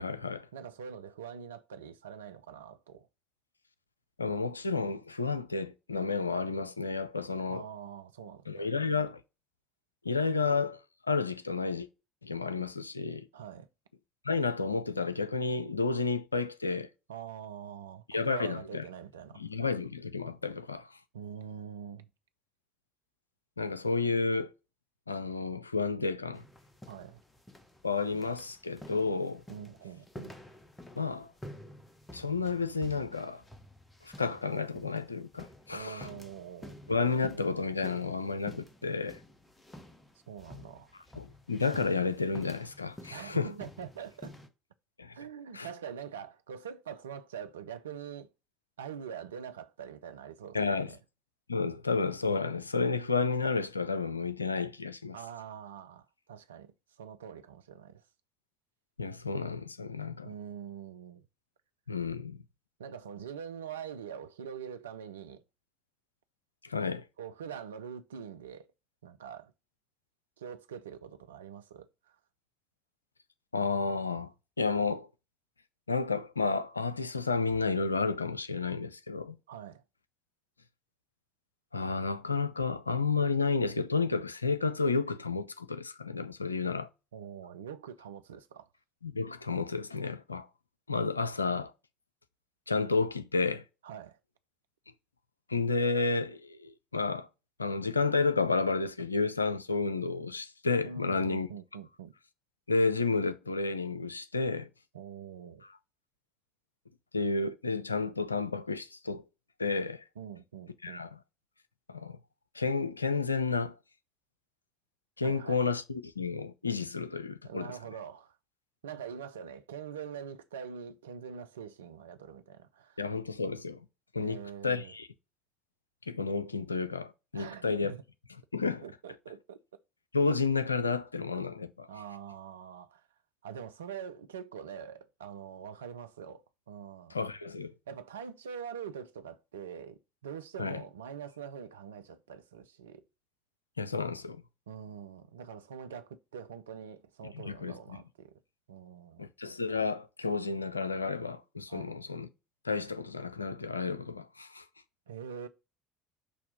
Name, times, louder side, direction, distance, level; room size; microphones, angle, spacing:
voice 1, 0.0-0.5 4.2-7.6 8.5-9.2 10.0-10.8 11.1-11.9 12.2-13.3 14.2-16.9 18.1-18.8 19.4-20.9 23.6-24.5 25.1-26.4 27.8-29.4 31.0-31.3 32.1-33.4 34.0-36.1 36.9-39.2 41.2-43.5 45.0-45.2 45.5-45.7 50.5-50.9 51.5-55.2 59.0-60.3 61.9-62.4 66.6-67.0 73.5-74.3 74.6-75.1 75.9-79.4 81.7-86.9 89.0-90.5 90.9-91.7 92.7-93.6 95.5-97.3 97.6-101.5 102.7-104.7 107.1-109.2 109.6-110.0 110.8-111.1 111.9-112.2 112.5-113.7 115.2-117.7 123.0-123.9 124.1-125.1 126.1-127.9 128.5-128.8 130.1-131.9 137.1-137.7 140.6-140.8 143.8-144.4 147.3-148.0 149.2-152.3 152.6-154.6, left 4 dB, 85° left, 0.4 m, -31 dB
voice 2, 0.5-3.1 7.5-8.7 13.3-13.7 17.1-19.4 21.1-22.1 26.9-27.2 29.5-30.3 35.7-36.7 40.3-40.9 43.1-44.3 45.1-48.3 48.8-50.6 50.8-51.0 55.1-58.0 60.2-61.3 62.8-65.4 67.2-68.7 69.0-69.5 70.4-71.9 79.5-79.8 87.1-88.7 93.8-94.2 100.8-102.1 104.9-105.6 110.2-111.0 115.2-115.6 117.4-118.4 118.8-123.0 124.2-124.9 127.3-128.0 128.8-129.6 131.9-133.0 133.4-137.2 137.9-143.0 144.7-148.4 148.7-149.3 151.7-152.0 155.1-155.5, right 8 dB, 75° right, 0.4 m, -44 dB
sound 1, 26.3-44.5, left 1 dB, 15° left, 1.0 m, -51 dB
6.3 x 2.8 x 5.3 m
figure-of-eight pair, 60°, 0 cm